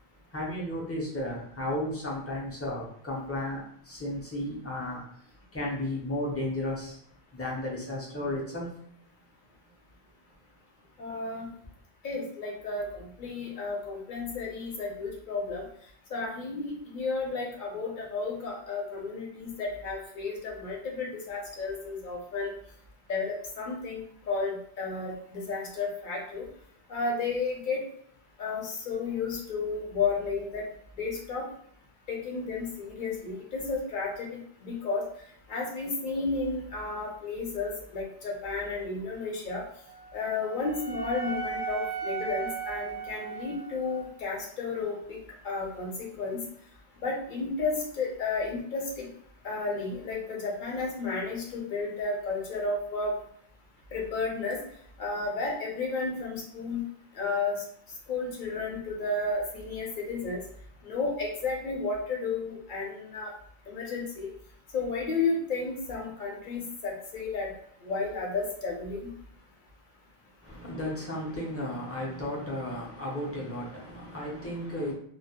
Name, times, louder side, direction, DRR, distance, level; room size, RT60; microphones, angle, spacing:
voice 1, 0.3-5.0 5.5-7.0 7.3-8.7 70.4-74.9, left 1 dB, 20° left, -4 dB, 0.4 m, -34 dB
voice 2, 11.0-11.5 12.0-15.6 16.1-22.5 23.1-24.0 24.3-26.4 26.9-27.8 28.4-30.7 31.0-31.4 32.1-34.3 34.6-35.0 35.5-39.6 40.1-45.2 45.4-45.9 46.2-46.4 47.0-49.1 49.4-53.1 53.9-54.6 55.0-56.8 57.2-57.5 58.1-60.4 60.8-63.3 63.7-64.3 64.7-67.5 67.8-69.0, left 4 dB, 55° left, -2 dB, 0.7 m, -32 dB
Wind instrument woodwind instrument, 39.8-44.1, right 7 dB, 75° right, 0.9 m, -36 dB
2.2 x 2.0 x 2.8 m, 0.63 s
omnidirectional pair, 1.1 m